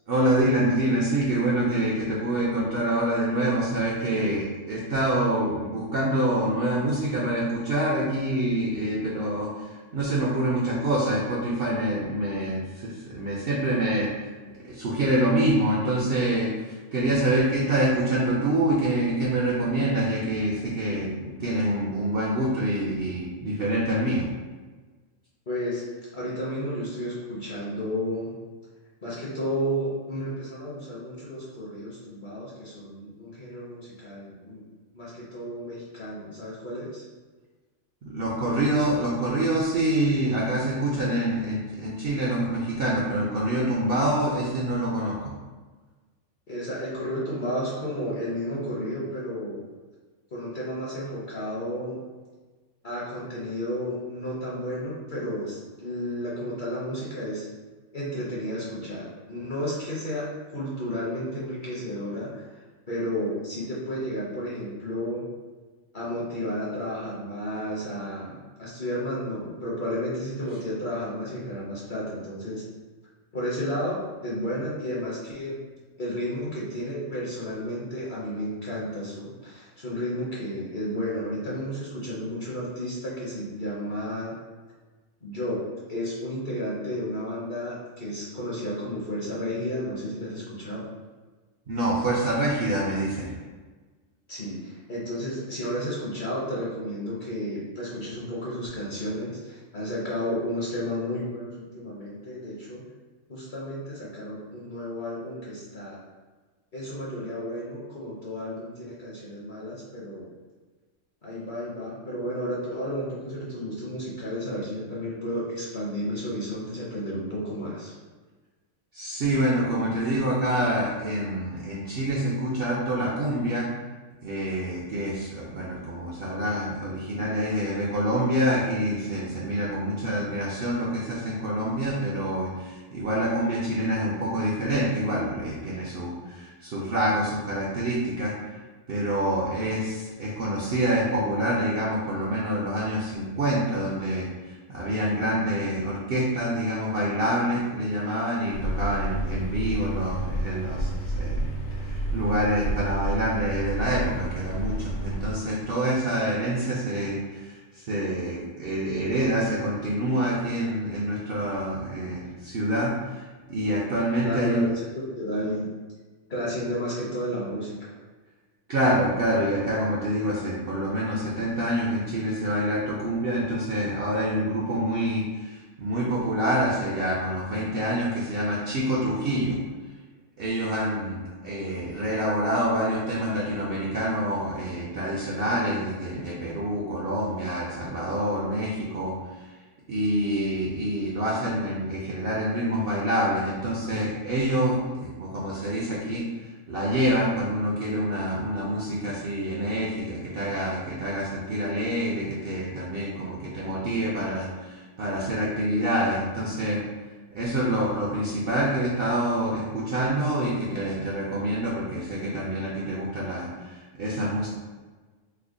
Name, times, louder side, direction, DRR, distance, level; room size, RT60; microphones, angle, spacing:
voice 1, 0.1-14.3 14.6-24.3 38.0-45.3 91.7-93.3 118.9-123.7 124.2-138.3 138.9-163.2 163.5-164.7 168.7-179.6 180.4-189.1 189.9-196.3 196.7-206.8 207.3-214.5, right 1 dB, 65° right, -4 dB, 0.6 m, -26 dB
voice 2, 25.5-25.8 26.1-28.4 29.0-34.6 34.9-37.0 46.5-49.7 50.3-52.0 52.8-57.5 57.9-60.3 60.5-62.6 62.9-65.2 65.9-72.6 73.3-75.6 76.0-84.3 85.2-85.6 85.9-90.9 94.3-102.8 103.3-106.0 106.7-110.3 111.2-117.9 164.2-165.7 166.3-167.9, equal, 50° left, -6 dB, 0.7 m, -32 dB
sound 1, 148.5-155.4, right 1 dB, 75° left, 1.0 m, -30 dB
3.3 x 2.1 x 3.6 m, 1.3 s
omnidirectional pair, 1.4 m